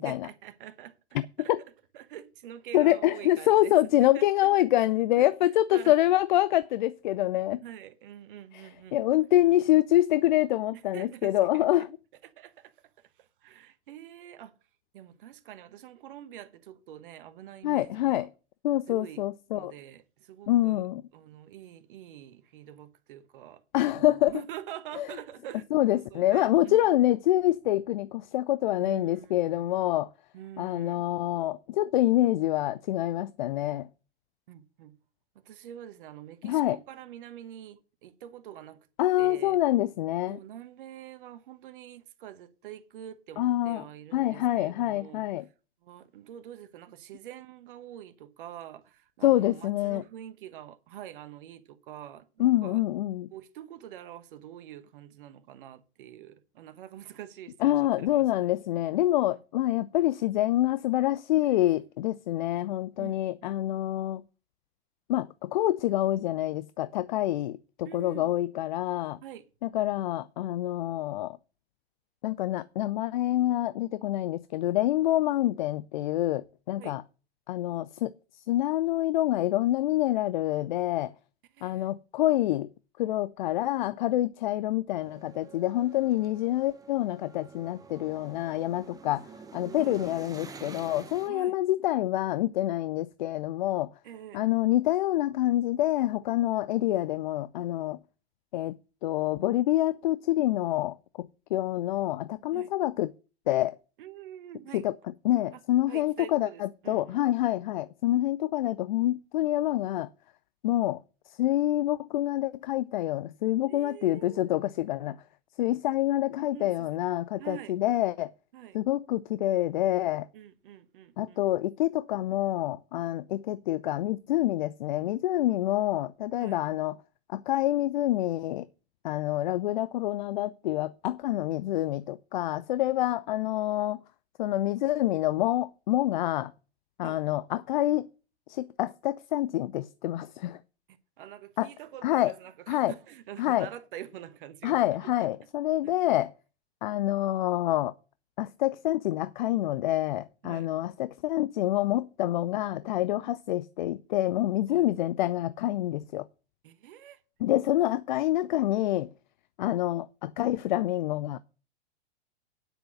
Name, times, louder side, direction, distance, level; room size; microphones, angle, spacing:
voice 1, 0.0-1.5 1.9-4.2 4.5-4.7 5.2-5.9 7.6-9.0 10.7-11.9 12.2-14.5 14.9-18.3 18.9-19.2 19.5-20.9 21.1-26.9 28.8-29.9 30.3-31.0 34.5-35.0 35.4-38.8 39.2-39.6 40.3-45.3 45.8-52.8 53.3-58.5 59.3-59.4 61.4-61.8 63.0-63.5 67.8-68.3 69.2-69.4 76.8-77.0 81.5-81.9 89.8-90.0 91.3-91.6 94.0-94.4 102.5-102.7 104.0-104.9 105.5-107.2 113.6-114.6 116.5-116.9 117.4-117.7 118.5-118.8 120.3-121.4 126.4-126.6 137.0-137.2 140.9-145.3 145.8-146.0 150.4-150.7 154.7-154.9 156.6-157.2, right 11 dB, 50° right, 1.2 m, -46 dB
voice 2, 1.1-1.6 2.7-7.6 8.5-8.6 8.9-11.9 17.6-18.3 18.6-19.7 20.5-21.0 23.7-24.3 25.0-25.1 25.7-30.1 30.6-33.9 36.4-36.8 39.0-40.4 43.4-43.8 44.1-45.4 49.2-50.0 52.4-53.3 57.6-64.2 65.1-69.2 69.6-71.4 72.2-77.0 77.5-81.1 81.6-82.7 83.0-89.3 89.5-93.9 94.3-98.0 98.5-98.7 99.0-103.1 103.5-103.8 104.7-104.9 105.2-110.1 110.6-111.0 111.4-115.2 115.6-118.3 118.7-120.3 121.2-126.9 127.3-128.7 129.0-134.0 134.4-136.5 137.0-138.1 138.5-140.6 141.6-141.7 142.0-142.3 142.7-142.9 143.4-143.7 144.6-146.3 146.8-147.9 148.4-156.2 157.4-159.1 159.6-161.4, left 14 dB, 45° left, 0.5 m, -26 dB
sound 1, 85.0-91.3, right 5 dB, 10° right, 0.8 m, -48 dB
9.8 x 6.2 x 6.2 m
figure-of-eight pair, 100°, 33 cm